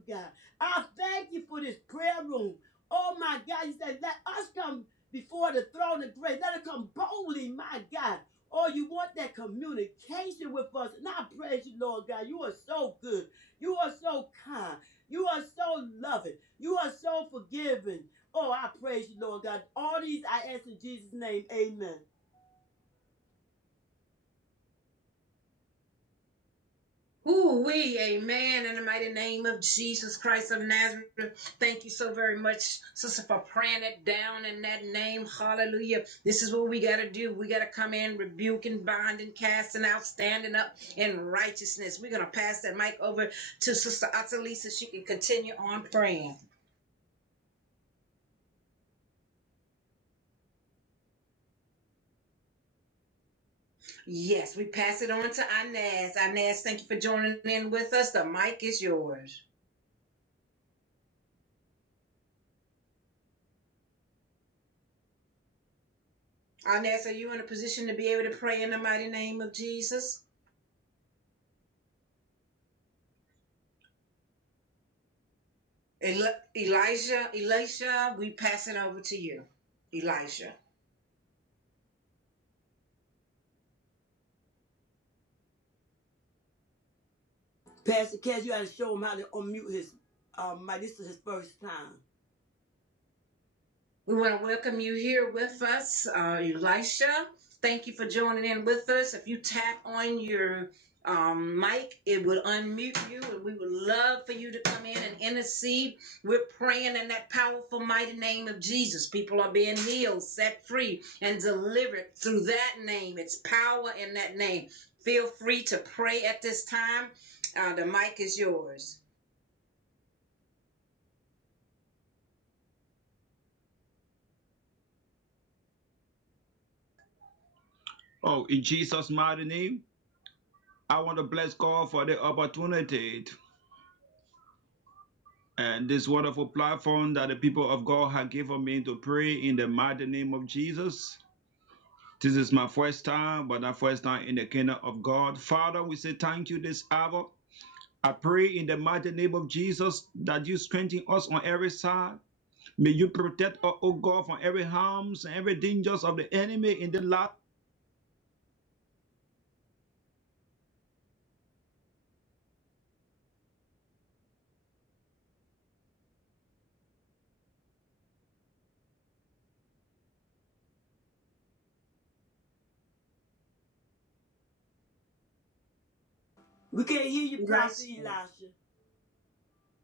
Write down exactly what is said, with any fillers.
God. I thank you for this prayer room. Oh, my God, you said, let us come before the throne of grace. Let us come boldly, my God. Oh, you want that communication with us. And I praise you, Lord God. You are so good. You are so kind. You are so loving. You are so forgiving. Oh, I praise you, Lord God. All these I ask in Jesus' name. Amen. Ooh, we, amen, in the mighty name of Jesus Christ of Nazareth. Thank you so very much, sister, for praying it down in that name. Hallelujah. This is what we got to do. We got to come in, rebuking, binding, casting out, standing up in righteousness. We're going to pass that mic over to Sister Ottilie so she can continue on praying. Yes, we pass it on to Inez. Inez, thank you for joining in with us. The mic is yours. Inez, are you in a position to be able to pray in the mighty name of Jesus? Eli- Elijah, Elisha, we pass it over to you. Elijah. Pastor Cass, you got to show him how to unmute his um, mic. This is his first time. We want to welcome you here with us, uh, Elisha. Thank you for joining in with us. If you tap on your um, mic, it will unmute you, and we would love for you to come in and intercede. We're praying in that powerful, mighty name of Jesus. People are being healed, set free, and delivered through that name. It's power in that name. Feel free to pray at this time. Uh, the mic is yours. Oh, in Jesus' mighty name, I want to bless God for the opportunity and this wonderful platform that the people of God have given me to pray in the mighty name of Jesus. This is my first time, but not first time in the kingdom of God. Father, we say thank you this hour. I pray in the mighty name of Jesus that you strengthen us on every side. May you protect us, oh God, from every harms and every dangers of the enemy in the life. We can't hear you, Prophet Elisha.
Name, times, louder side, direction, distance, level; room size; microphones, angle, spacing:
voice 1, 0.0-2.6 2.9-4.8 5.1-8.2 8.5-14.8 15.1-16.3 16.6-18.0 18.3-22.0 87.7-89.9 90.4-92.0 176.7-178.5, equal, 20° left, 2.5 m, -34 dB
voice 2, 27.2-46.4 54.1-59.4 66.6-70.2 76.0-79.5 79.9-80.5 94.1-97.3 97.6-100.7 101.0-118.9 177.4-178.1, right 3 dB, 60° right, 1.7 m, -30 dB
voice 3, 128.2-129.8 130.9-133.4 135.6-141.2 142.2-147.3 147.6-152.2 152.8-157.3, right 4 dB, 85° right, 0.6 m, -28 dB
6.7 x 4.8 x 3.7 m
head